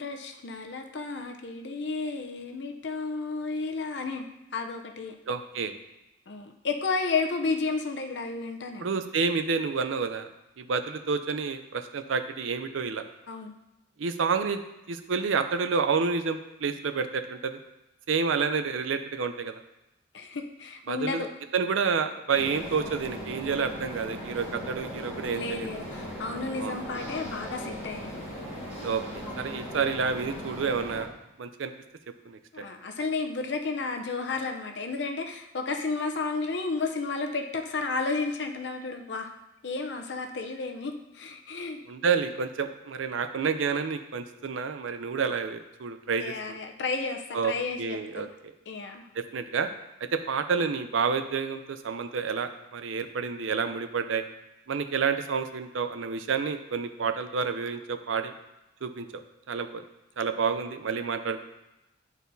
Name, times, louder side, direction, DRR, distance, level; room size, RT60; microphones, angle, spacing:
voice 1, 0.0-4.3 4.5-5.2 6.3-8.9 13.3-13.5 20.1-21.3 25.3-28.2 32.5-39.3 39.6-41.8 46.2-48.3 48.7-49.0, left 4 dB, 60° left, 5 dB, 0.6 m, -32 dB
voice 2, 5.3-5.8 8.8-10.3 10.6-13.0 14.0-14.6 14.9-17.6 18.1-19.6 20.9-21.3 21.5-25.7 26.6-26.8 28.8-31.1 31.4-31.7 32.3-32.4 41.9-46.6 47.3-47.5 47.8-48.5 49.1-49.7 50.1-54.2 54.7-58.3 58.8-59.1 59.5-59.8 60.2-61.4, right 5 dB, 90° right, 9 dB, 0.5 m, -29 dB
sound 1, 22.3-31.0, equal, 10° right, 2.2 m, -38 dB
10.0 x 4.1 x 2.7 m, 0.97 s
head